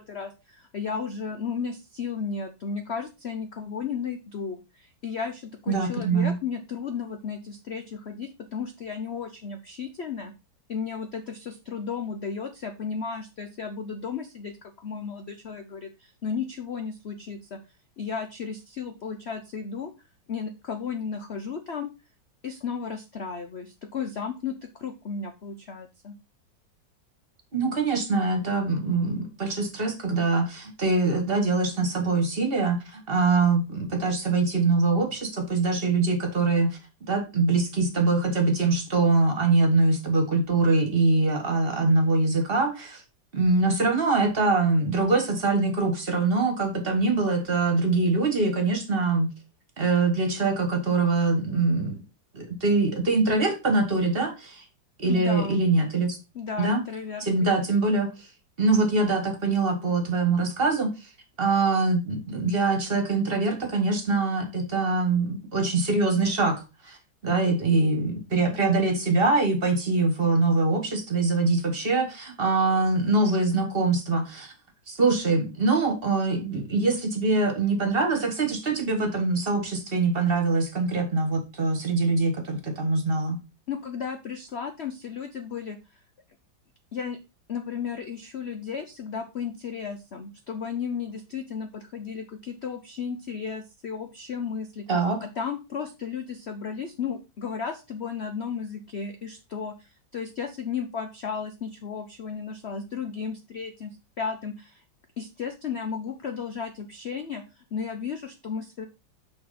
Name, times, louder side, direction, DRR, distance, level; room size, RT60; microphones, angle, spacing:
voice 1, 0.0-10.3 10.7-17.6 18.0-19.9 20.3-21.9 22.4-26.2 55.1-55.6 56.3-57.6 83.7-85.8 86.9-87.2 87.5-94.8 95.2-104.8 105.2-108.8, left 6 dB, 65° left, 7 dB, 0.6 m, -34 dB
voice 2, 5.7-6.3 27.5-36.7 37.1-43.0 43.3-49.3 49.8-52.0 52.3-54.6 55.0-56.2 56.6-56.8 57.2-58.3 58.6-61.1 61.4-67.0 67.2-74.5 74.9-83.4 94.9-95.2, right 3 dB, 30° right, 4 dB, 1.7 m, -23 dB
6.3 x 5.6 x 4.2 m, 0.28 s
omnidirectional pair, 2.1 m